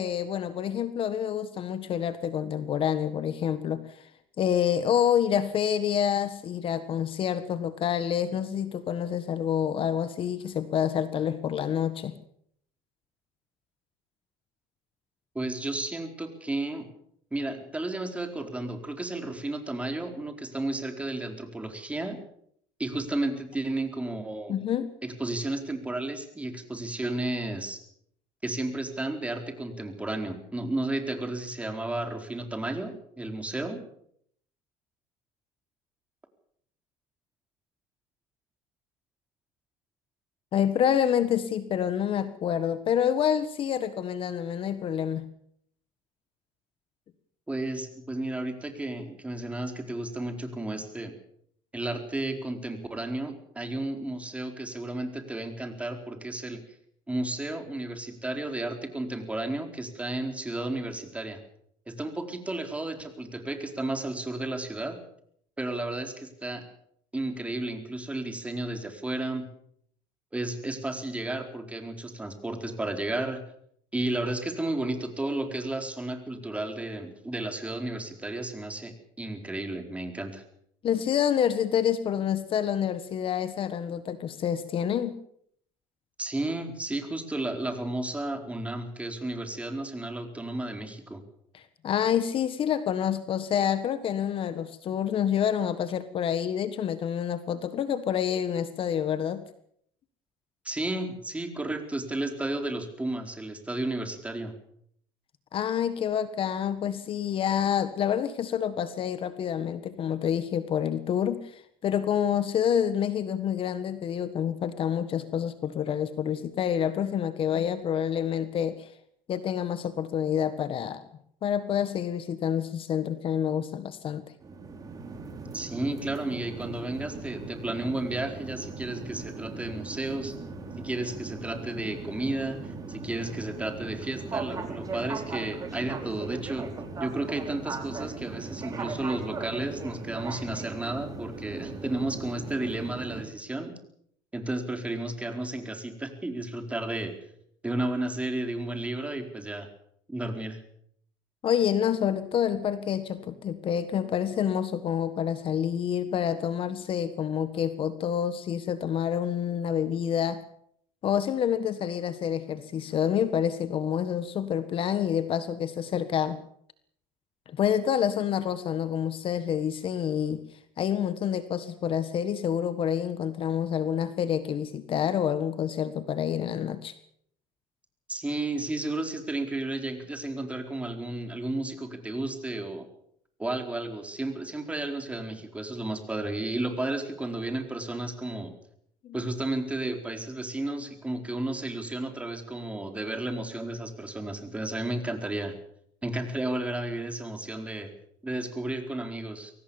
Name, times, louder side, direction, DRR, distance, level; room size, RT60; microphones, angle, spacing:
voice 1, 0.0-4.1 4.4-12.1 24.5-24.9 40.5-45.2 80.8-85.2 91.5-99.4 105.5-118.9 119.3-121.1 121.4-124.2 151.4-160.4 161.0-166.4 167.5-170.4 170.8-176.9 189.0-189.3, left 9 dB, 45° left, 12 dB, 1.6 m, -28 dB
voice 2, 15.3-16.9 17.3-22.2 22.8-24.6 25.0-27.8 28.4-33.8 47.5-51.1 51.7-56.6 57.1-61.4 61.9-65.0 65.6-66.6 67.1-69.5 70.3-73.4 73.9-80.4 86.2-91.2 100.6-104.5 125.5-130.3 130.8-136.7 137.0-143.8 144.3-147.1 147.6-149.7 150.1-150.6 178.1-182.9 183.4-188.5 189.1-195.5 196.0-197.9 198.2-199.5, right 2 dB, 10° right, 5 dB, 4.4 m, -33 dB
sound 1, 124.4-143.2, right 4 dB, 30° right, 4.8 m, -38 dB
23.5 x 17.5 x 7.2 m, 0.67 s
supercardioid pair, 105°, 12 cm